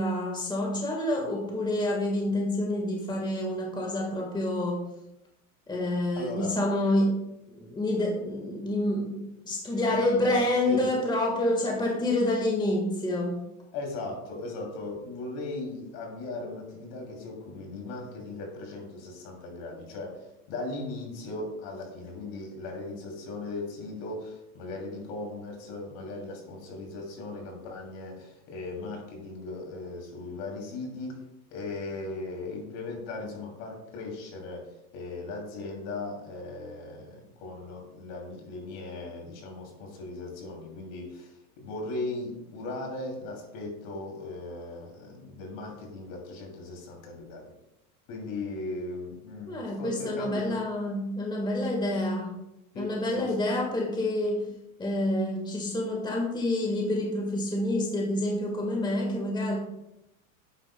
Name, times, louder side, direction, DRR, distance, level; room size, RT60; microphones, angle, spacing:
voice 1, 0.0-4.9 5.7-7.2 7.6-9.2 9.4-13.4 49.5-52.3 52.7-54.4 54.8-59.6, left 1 dB, 10° left, -1 dB, 1.5 m, -28 dB
voice 2, 6.2-6.6 9.7-10.9 13.7-31.2 31.5-34.7 34.9-47.5 48.1-50.6 52.7-53.3, left 2 dB, 60° left, 1 dB, 2.9 m, -38 dB
9.1 x 7.4 x 2.2 m, 0.88 s
supercardioid pair, 115°, 42 cm